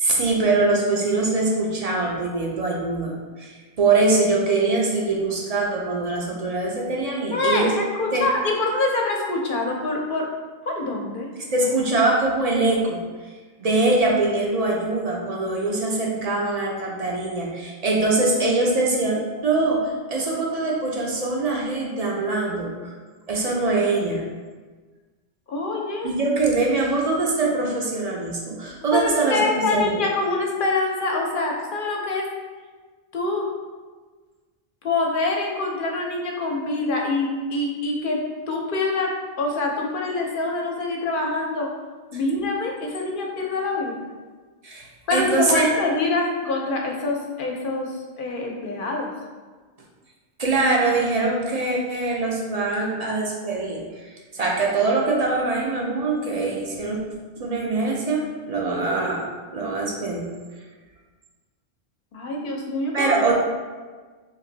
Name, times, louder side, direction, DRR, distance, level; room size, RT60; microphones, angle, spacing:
voice 1, 0.0-7.7 8.1-8.3 11.5-13.0 13.6-22.9 23.3-24.2 26.0-30.1 44.6-44.9 45.1-45.7 50.4-53.8 54.3-57.0 57.4-59.3 59.5-60.3 62.9-63.3, right 3 dB, 50° right, -2 dB, 0.5 m, -23 dB
voice 2, 7.3-10.3 10.6-11.3 25.5-26.1 28.9-32.3 33.1-33.5 34.8-39.1 39.4-41.7 42.1-44.0 45.1-49.1 62.1-63.2, left 2 dB, 60° left, 0 dB, 0.7 m, -25 dB
3.1 x 2.5 x 3.8 m, 1.4 s
omnidirectional pair, 1.0 m